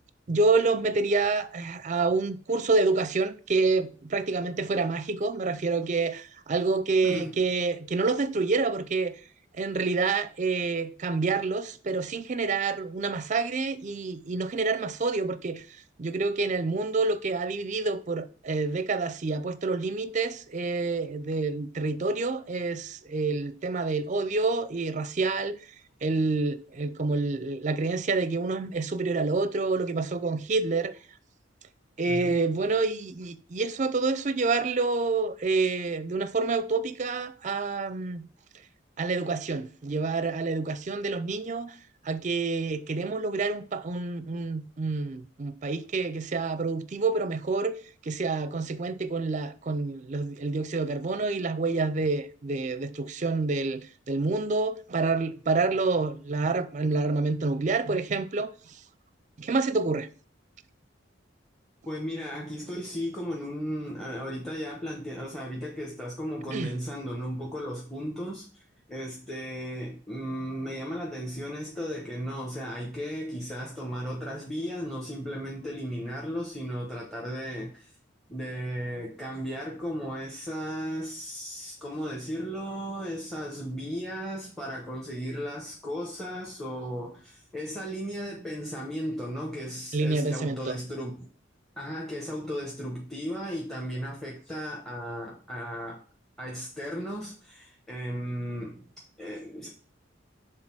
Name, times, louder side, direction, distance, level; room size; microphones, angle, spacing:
voice 1, 0.3-9.2 9.6-15.6 16.0-25.6 26.0-30.9 32.0-38.3 39.0-41.7 42.0-47.8 48.1-58.5 59.4-60.1 66.5-66.7 89.9-90.8, right 3 dB, 40° right, 0.5 m, -28 dB
voice 2, 7.0-7.4 32.0-32.4 61.8-68.5 68.9-77.9 78.3-91.3 91.8-96.0 96.4-98.9 99.2-99.7, equal, ahead, 1.1 m, -35 dB
6.5 x 3.8 x 6.1 m
head